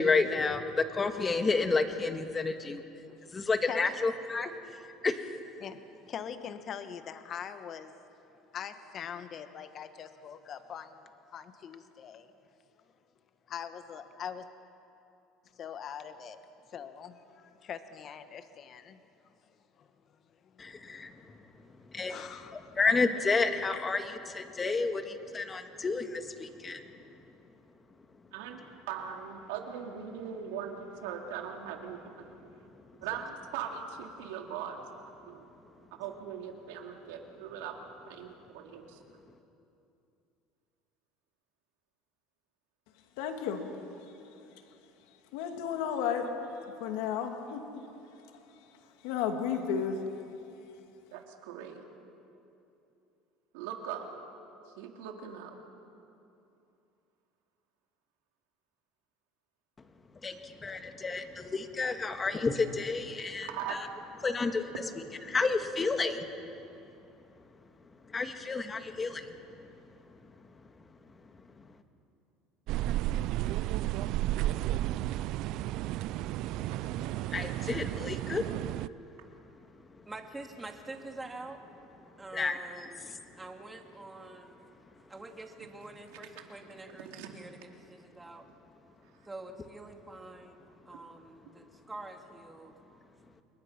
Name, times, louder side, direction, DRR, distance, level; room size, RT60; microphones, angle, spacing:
voice 1, 0.0-2.8 3.3-4.5 5.0-5.3 20.6-21.1 21.9-22.1 22.8-26.8 60.2-63.8 64.2-64.7 65.3-66.3 68.1-69.4 77.3-78.4 82.3-82.6, left 4 dB, 25° left, 7 dB, 1.9 m, -30 dB
voice 2, 3.1-3.9 5.6-8.0 8.5-12.3 13.5-14.5 15.5-16.4 16.7-19.0 19.8-19.9 20.4-20.6 22.1-22.9 23.7-23.9, left 8 dB, 45° left, 9 dB, 1.4 m, -43 dB
voice 3, 28.3-32.3 33.0-34.8 35.2-35.4 36.0-37.7 38.1-39.0 51.1-51.9 53.5-54.1 54.8-55.6 63.4-63.8 76.4-77.3 86.2-86.3 87.1-87.4, right 8 dB, 85° right, 2 dB, 2.9 m, -40 dB
voice 4, 43.2-43.7 44.0-44.1 45.3-46.3 46.8-47.6 49.0-50.1, left 7 dB, 80° left, 4 dB, 2.6 m, -32 dB
sound 1, 72.7-78.9, right 15 dB, 65° right, 0.5 m, -32 dB
voice 5, 80.1-81.6 82.2-83.0 83.4-84.6 85.1-88.5 89.2-92.7, right 2 dB, 15° right, 3 dB, 2.6 m, -46 dB
28.0 x 21.5 x 6.0 m, 2.8 s
supercardioid pair, 105°, 0 cm